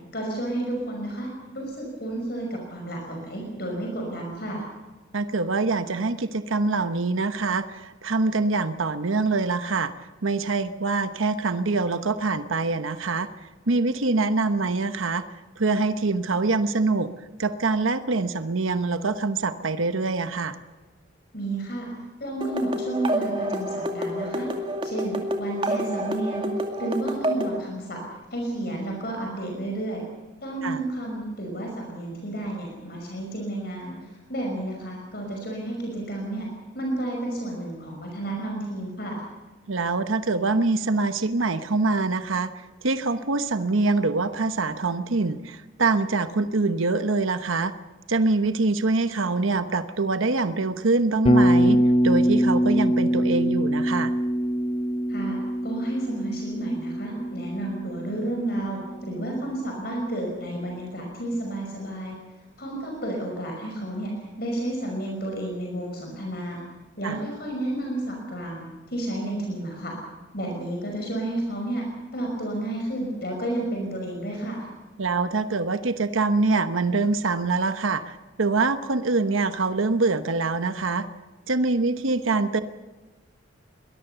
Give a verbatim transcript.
ก็ช่วยให้ทุกคนนะคะรู้สึกคุ้นเคยกับความหลากหลายโดยไม่กดดันค่ะ ถ้าเกิดว่าอยากจะให้กิจกรรมเหล่านี้นะคะทำกันอย่างต่อเนื่องเลยล่ะค่ะไม่ใช่ว่าแค่ครั้งเดียวแล้วก็ผ่านไปอะนะคะมีวิธีแนะนำไหมอะคะเพื่อให้ทีมเขายังสนุกกับการแลกเปลี่ยนสำเนียงแล้วก็คำศัพท์ไปเรื่อยๆอะค่ะมีค่ะลองกำหนดช่วงเวลาประจำสัปดาห์นะคะเช่นวันเทศสำเนียงหรือว่ากำหนดคำศัพท์ให้เขียนแล้วก็อัปเดตเรื่อยๆการค่ะนำคำหรือว่าสำเนียงที่ได้เนี่ยมาใช้จริงในงานแบบนี้นะคะก็จะช่วยให้กิจกรรมเนี่ยมันกลายเป็นส่วนหนึ่งของวัฒนธรรมทีมค่ะ แล้วถ้าเกิดว่ามีสมาชิกใหม่เข้ามานะคะที่เขาพูดสำเนียงหรือว่าภาษาท้องถิ่นต่างจากคนอื่นเยอะเลยล่ะคะจะมีวิธีช่วยให้เขาเนี่ยปรับตัวได้อย่างเร็วขึ้นบ้างไหมโดยที่เขาก็ยังเป็นตัวเองอยู่นะคะค่ะก็ให้สมาชิกใหม่นะคะแนะนำตัวด้วยเรื่องราวหรือว่าคำศัพท์บ้านเกิดในบรรยากาศที่สบายๆพร้อมกับเปิดโอกาสให้เขาเนี่ยได้ใช้สำเนียงตัวเองในวงสนทนาแล้วค่อยๆแนะนำศัพท์กลางที่ใช้ในทีมอะค่ะแบบนี้ก็จะช่วยให้เขาเนี่ยปรับตัวง่ายขึ้นแล้วก็ยังเป็นตัวเองด้วยค่ะ แล้วถ้าเกิดว่ากิจกรรมเนี่ยมันเริ่มซ้ำแล้วล่ะค่ะหรือว่าคนอื่นเนี่ยเขาเริ่มเบื่อกันแล้วนะคะจะมีวิธีการเตือน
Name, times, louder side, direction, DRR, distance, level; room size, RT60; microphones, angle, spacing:
voice 1, 0.1-4.6 21.3-21.9 22.2-24.5 24.8-28.0 28.3-30.0 30.4-36.5 36.7-39.2 55.1-55.4 55.6-62.2 62.6-66.6 67.0-70.0 70.3-71.8 72.1-74.7, right 1 dB, 50° left, 1 dB, 5.6 m, -31 dB
voice 2, 5.1-9.9 10.2-13.3 13.7-15.2 15.6-17.1 17.4-20.6 30.6-30.8 39.7-47.7 48.1-54.1 67.0-67.2 75.0-81.1 81.5-82.6, right 3 dB, 90° right, 10 dB, 1.0 m, -24 dB
sound 1, 22.4-27.6, right 1 dB, 25° right, 2.3 m, -28 dB
Bass guitar, 51.2-59.3, equal, 30° left, 0.9 m, -23 dB
23.0 x 21.0 x 6.9 m, 1.2 s
head